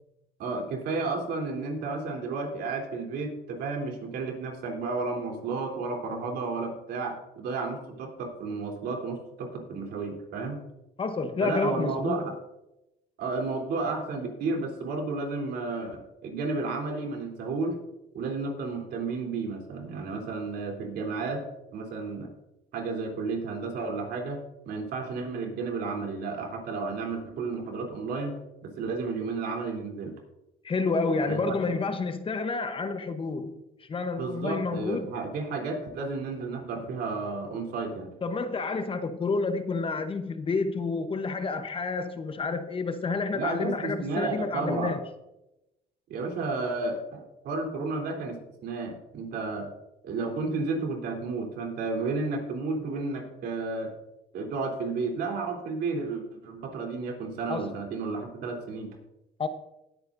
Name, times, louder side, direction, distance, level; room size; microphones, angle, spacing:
voice 1, 0.4-10.6 11.4-12.3 13.2-17.8 18.1-21.4 21.7-22.3 22.7-24.4 24.6-28.3 28.6-30.1 31.3-31.6 34.1-38.1 43.3-45.0 46.1-48.4 48.6-49.7 50.0-53.9 54.3-58.9, right 3 dB, 70° right, 3.4 m, -32 dB
voice 2, 11.0-12.3 30.6-33.6 33.9-35.1 38.2-45.0 57.5-57.7 59.4-59.5, left 4 dB, 30° left, 1.0 m, -29 dB
19.5 x 9.0 x 2.6 m
cardioid pair, 110°, 17 cm